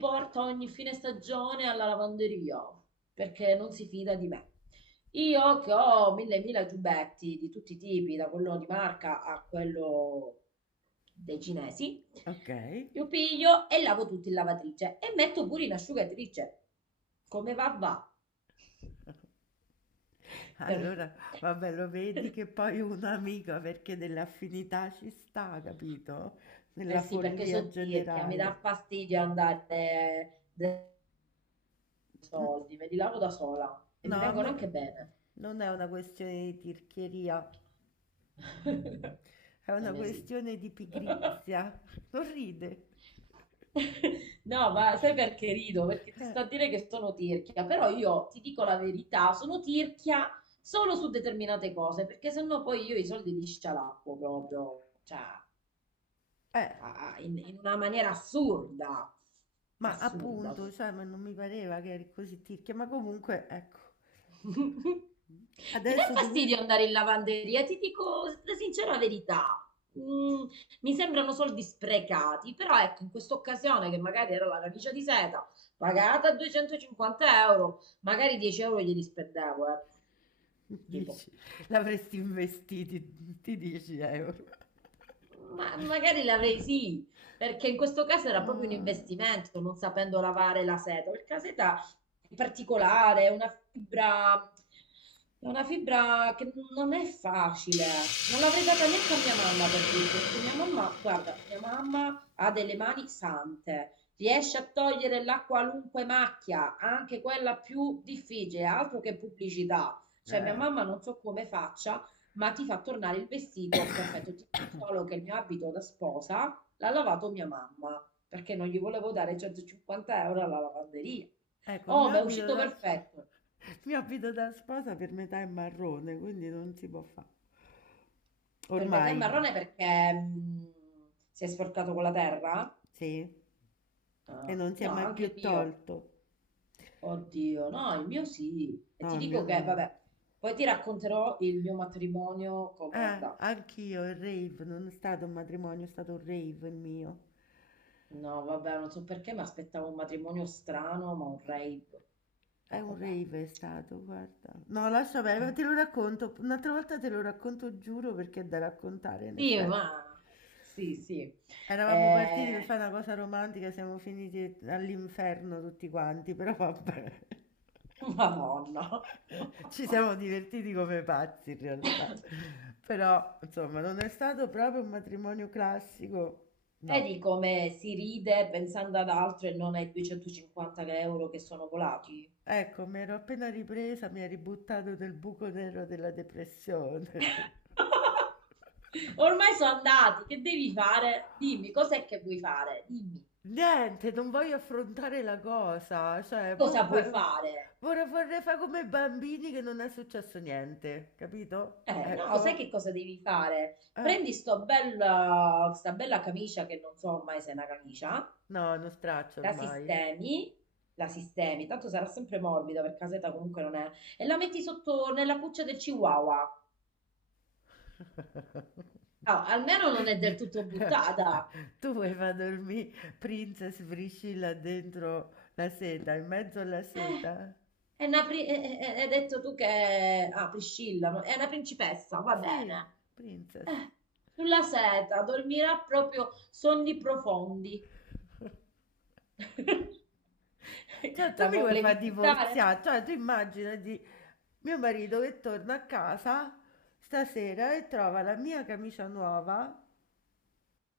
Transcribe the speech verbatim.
porta ogni fine stagione alla lavanderia perché non si fida di me. Io che ho mille mila giubbetti di tutti i tipi, da quello di marca a quello dei cinesi, Ok. io piglio e lavo tutto in lavatrice e metto pure in asciugatrice. Come va va? Per- Allora, vabbè, lo vedi che poi un amico, perché dell'affinità ci sta, capito? Eh Nella sì, perché follia so tirchia, mi dà generale. fastidio andare da N- soldi, me li lavo da sola e mi No, vengono non, anche bene. non è una questione di tirchieria, è A una me sì. questione di pigrizia. Non ride. No, ma sai perché rido? Perché ti sto a dire che sono tirchia, però io ti dico la verità, sono tirchia solo su determinate cose, perché sennò poi io i soldi li scialappo proprio, cioè, Eh, a- in, in una maniera assurda, ma assurda. appunto, cioè, ma non mi pareva che eri così tirchia, ma comunque, ecco, Mi dà adesso fastidio dovuto... andare in lavanderia, ti dico la sincera verità. Mm, mi sembrano soldi sprecati, però ecco, in questa occasione che magari era la camicia di seta pagata duecentocinquanta euro, magari dieci euro glieli spendevo, ecco. Tipo, Dici, l'avresti investiti, ti dieci euro. ma magari l'avrei sì, perché in questo caso era proprio un Ah, investimento, non sapendo lavare la seta, perché la seta è particolare, è una fibra, è una fibra che non è facile. Non l'avrei data neanche a mia mamma per dirti, perché mia mamma, guarda, mia mamma ha delle mani sante, riesce a togliere la qualunque macchia, anche quella più difficile, altro che pubblicità. Cioè, mia eh. mamma non so come faccia, ma ti fa tornare il vestito perfetto. Ti dico solo che il mio abito da sposa l'ha lavato mia mamma, perché non gli volevo dare centocinquanta euro alla lavanderia. Ecco, il Oh, mio ma è abito uscito da, perfetto. il mio abito da sposa per metà è marrone, quindi non si può fare. Per metà è Ormai, marrone perché mh, si è sporcato con la terra? sì, e Ah, non si è no, mai anche il più mio. tolto. Oddio, no, il mio sì. E No, ti il mio dico che, no. vabbè, poi ti racconterò il mio matrimonio come è Eh, andato. anch'io, il rave, non è stato un matrimonio, è stato un rave il mio. No, vabbè, non so perché, mi aspettavo un matrimonio strano, ma un rave. È E un vabbè. rave è stato, guarda. No, lascia perdere, te lo racconto, un'altra volta te lo racconto, giuro, perché è da raccontare, in Sì, effetti. ma sì, sì. Eravamo partiti per Eh, fare una cosa romantica, siamo finiti all'inferno tutti quanti, però vabbè. Madonna. Ci siamo divertiti come pazzi in realtà. Però, insomma, non è stato proprio un matrimonio classico. No. Vedi come si ride pensando ad altro e non ai duecentocinquanta euro che sono volati? Ecco, mi ero appena ripresa, mi ha ributtato nel buco nero della depressione. Ormai sono andati, che devi fare? Dimmi, cos'è che vuoi fare? Dimmi, Niente, non voglio affrontare la cosa, cioè, boh, cosa vuoi fa- fare? vorrei, vorrei fare come i bambini che non è successo niente, capito? Eh, no, sai Ecco. che cosa devi fare? Eh, Prendi sto bella, sta bella camicia che non so mai se è una camicia, no, non straccio la ormai. sistemi, la sistemi, tanto sarà sempre morbida per casetta comunque non è, e la metti sotto nella cuccia del chihuahua. Ah, almeno non è del tutto buttata. Tu vuoi far dormire Princess Priscilla dentro la seta, in mezzo alla Eh, seta? è una pri- eh, eh, hai detto tu che... Ah, Priscilla, no? È una principessa, va Sì, bene. Princess. Eh, sulla seta, dormirà proprio sonni profondi. Cioè, tu La mi vuoi far volevi buttare? divorziare? Cioè, tu immaginati mio marito che torna a casa stasera e trova la mia camicia nuova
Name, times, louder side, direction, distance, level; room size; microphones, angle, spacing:
voice 1, 0.0-2.7 3.2-4.4 5.1-10.3 11.2-12.2 12.9-16.5 17.3-18.0 20.3-20.9 22.2-22.3 26.9-30.3 30.6-30.9 32.3-33.8 34.0-35.0 38.4-39.2 39.8-40.0 40.9-41.4 43.7-46.0 46.3-50.4 50.7-54.8 55.1-55.4 57.0-59.1 59.9-60.7 64.4-65.0 65.6-69.6 70.0-75.5 75.8-77.7 78.0-79.8 80.9-81.2 85.4-87.0 87.4-91.9 92.4-94.5 95.4-103.9 104.2-110.0 110.3-112.1 112.4-113.9 114.3-114.4 114.8-118.0 118.3-121.2 121.9-123.0 128.8-130.7 131.4-132.7 134.3-135.7 137.0-138.8 139.1-139.9 140.4-143.3 148.1-151.8 152.7-153.1 159.4-160.0 160.8-162.6 168.0-169.1 169.4-169.9 171.8-172.2 176.9-182.2 187.2-187.5 187.8-188.4 188.9-193.2 196.6-197.7 201.9-203.7 204.0-208.3 209.4-210.5 211.0-216.6 219.3-221.5 226.9-227.3 228.0-232.9 233.7-233.9 234.4-237.8 239.4-240.0 240.6-241.9 242.2-242.6, right 4 dB, 30° right, 0.4 m, -31 dB
voice 2, 12.3-12.9 18.8-19.2 20.2-28.6 32.4-32.6 34.0-34.7 35.0-35.1 35.4-37.6 39.7-41.2 41.5-42.8 45.0-45.1 45.9-46.4 56.5-56.8 59.8-63.9 65.3-65.5 65.7-66.6 80.7-84.6 85.8-86.0 86.4-86.7 87.2-87.4 88.3-89.2 110.3-110.7 113.7-114.9 121.7-122.8 123.6-127.1 127.6-127.9 128.7-129.5 133.0-133.4 134.5-136.1 136.8-136.9 139.0-139.9 142.9-147.2 151.5-151.6 152.7-159.7 160.4-160.7 161.7-167.4 168.0-168.1 169.0-176.4 176.8-177.1 182.5-187.5 191.1-191.6 193.4-197.3 197.6-202.6 204.0-204.2 208.5-210.0 217.7-218.9 219.9-221.0 221.5-227.6 232.4-232.9 233.2-233.7 237.9-238.6 240.6-244.3 244.6-246.6 247.1-249.8, left 5 dB, 45° left, 0.4 m, -35 dB
Hiss, 97.7-102.0, left 8 dB, 90° left, 0.8 m, -32 dB
9.3 x 5.5 x 4.9 m
head